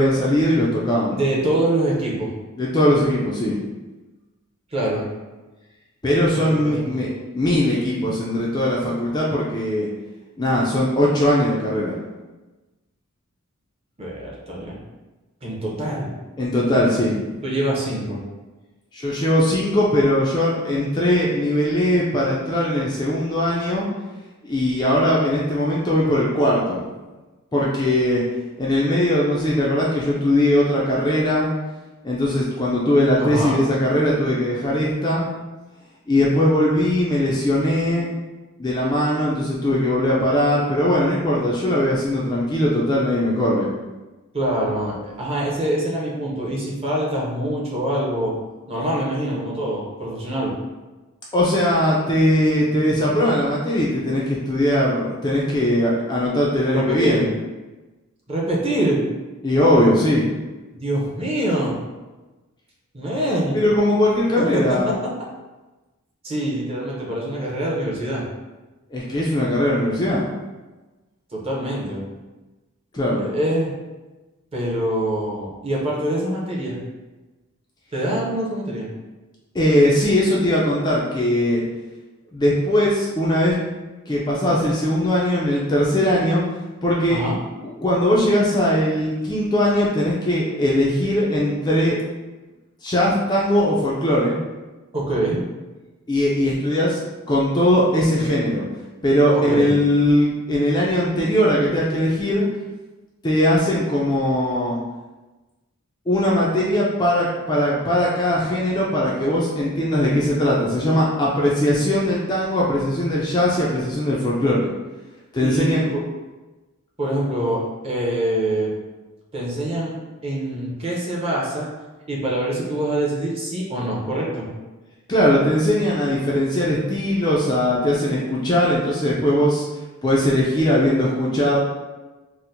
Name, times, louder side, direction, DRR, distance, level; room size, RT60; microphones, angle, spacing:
voice 1, 0.0-1.2 2.6-3.6 6.0-7.1 7.3-9.9 10.4-12.0 16.4-17.3 18.9-23.9 24.4-26.8 27.5-28.2 28.6-31.5 32.0-35.3 36.1-38.1 38.6-43.7 51.3-57.3 59.4-60.3 63.5-64.9 68.9-70.2 72.9-73.2 79.5-81.6 82.3-83.6 84.1-86.4 86.8-87.2 87.8-92.0 92.8-94.4 96.1-97.0 97.3-98.6 99.0-102.5 103.2-104.8 106.1-114.7 115.3-115.8 125.1-129.6 130.0-131.6, left 1 dB, 20° left, -5 dB, 0.3 m, -20 dB
voice 2, 1.1-2.3 4.7-5.0 6.3-7.0 14.0-14.8 15.4-16.1 17.4-18.2 33.2-33.6 44.3-48.3 48.7-50.5 56.7-57.2 58.3-59.0 60.7-61.8 62.9-63.6 64.4-65.1 66.2-68.3 71.3-72.0 73.1-73.7 74.5-76.8 77.9-78.9 87.1-87.4 94.9-95.4 99.3-99.7 115.4-116.0 117.0-118.7 119.3-119.9 120.2-121.7 122.1-124.5, right 1 dB, 25° right, -4 dB, 0.6 m, -24 dB
4.2 x 2.0 x 2.6 m, 1.2 s
head